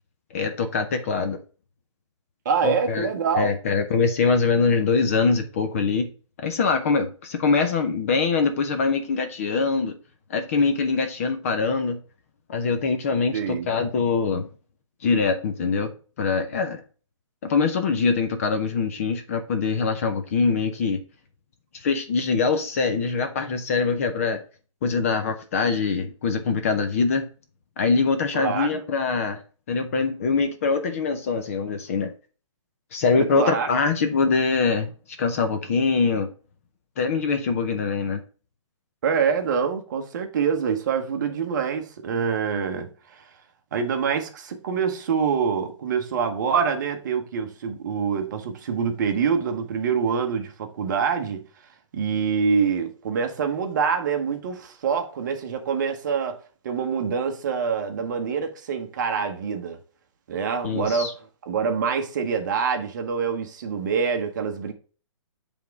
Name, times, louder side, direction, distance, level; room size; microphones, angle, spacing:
voice 1, 0.3-1.4 2.6-3.1 3.3-6.1 6.4-10.0 10.3-12.0 12.5-14.5 15.0-15.9 16.2-16.8 17.4-21.0 21.7-24.4 24.8-27.3 27.8-29.4 29.7-32.1 32.9-34.9 35.2-36.3 37.0-38.2 60.6-61.1, left 4 dB, 25° left, 0.6 m, -23 dB
voice 2, 2.4-3.5 13.3-13.7 28.3-28.7 33.2-33.7 39.0-43.2 43.7-51.4 51.9-59.8 60.3-61.2 61.4-64.7, right 6 dB, 35° right, 1.0 m, -25 dB
7.4 x 3.5 x 4.7 m
hypercardioid pair, 170°, 16 cm